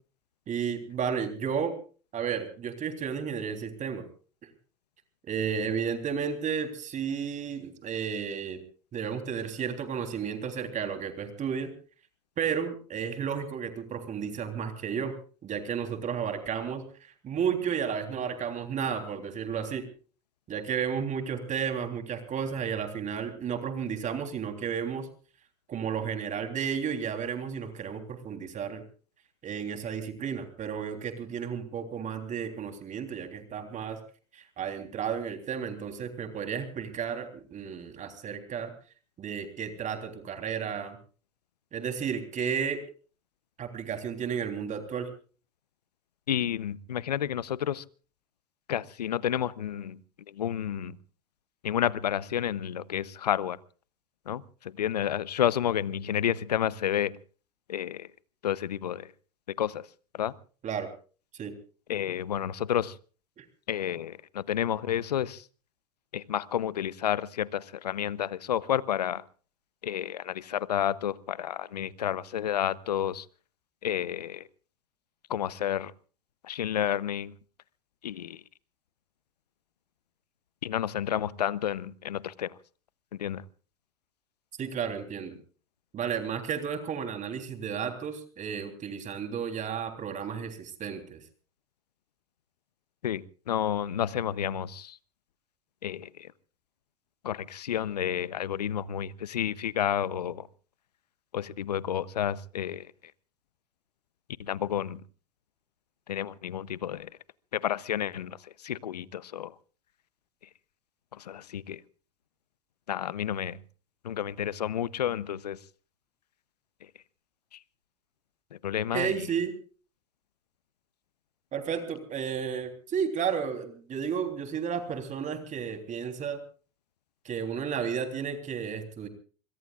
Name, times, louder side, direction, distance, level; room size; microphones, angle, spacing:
voice 1, 0.5-1.8 2.1-4.0 5.3-8.6 8.9-11.7 12.4-15.1 15.4-19.9 20.5-25.1 25.7-28.8 29.4-34.0 34.3-38.7 39.2-41.0 41.7-42.8 43.6-45.1 60.6-60.9 61.4-61.5 63.4-63.5 84.6-85.4 85.9-91.2 118.9-119.5 121.5-126.4 127.3-129.1, right 7 dB, 40° right, 3.5 m, -32 dB
voice 2, 46.3-47.8 48.7-50.0 50.3-51.0 51.6-53.6 54.3-57.2 57.7-58.1 58.4-59.1 59.6-59.9 60.1-60.3 61.9-63.0 63.7-65.4 66.1-69.2 69.8-73.3 73.8-74.4 75.3-75.9 76.4-77.3 78.0-78.4 80.6-82.5 83.2-83.4 93.0-95.0 95.8-96.3 97.2-100.5 101.3-102.9 104.4-105.0 106.1-107.1 107.5-109.5 111.1-111.8 112.9-113.6 114.0-115.6 117.5-117.6 118.5-119.1, left 10 dB, 90° left, 0.8 m, -30 dB
25.0 x 22.5 x 2.4 m
hypercardioid pair, 85°, 20 cm